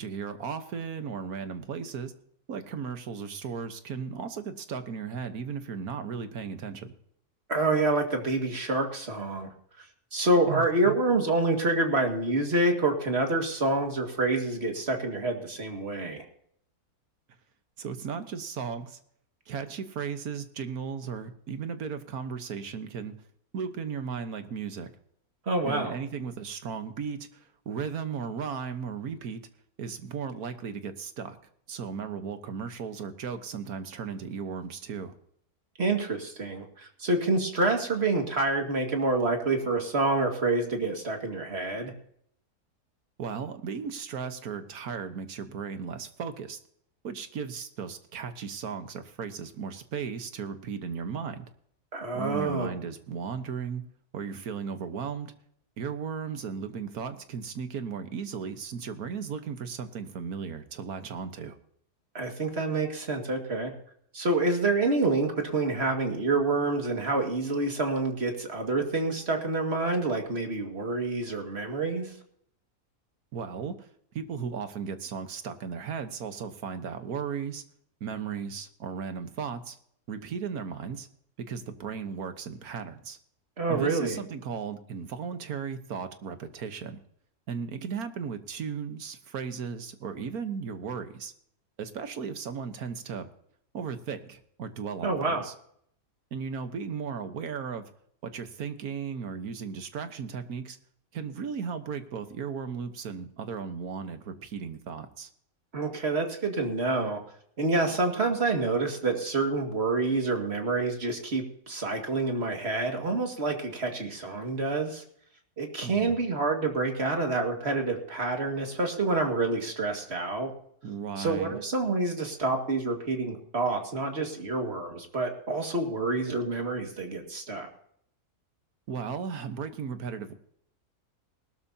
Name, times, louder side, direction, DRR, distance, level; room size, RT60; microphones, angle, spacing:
voice 1, 0.0-2.1 2.5-6.9 10.5-10.9 17.8-19.0 19.5-23.1 23.5-24.9 25.6-29.4 29.8-31.4 31.7-35.1 43.2-46.6 47.0-51.5 52.1-53.8 54.1-55.3 55.8-61.6 73.3-77.6 78.0-79.8 80.1-81.1 81.5-83.2 83.7-87.0 87.5-91.3 91.8-93.3 93.7-95.5 96.3-97.9 98.2-100.8 101.1-105.3 115.8-116.2 120.8-121.6 128.9-130.3, right 6 dB, 75° right, 9 dB, 1.6 m, -36 dB
voice 2, 7.5-9.5 10.1-16.3 25.5-25.9 35.8-41.9 51.9-52.7 62.1-63.7 64.1-72.1 83.6-84.2 95.0-95.5 105.7-107.2 107.6-115.0 115.6-120.5 121.2-127.7, right 2 dB, 45° right, 3 dB, 2.3 m, -27 dB
20.0 x 12.5 x 2.8 m, 0.67 s
omnidirectional pair, 1.6 m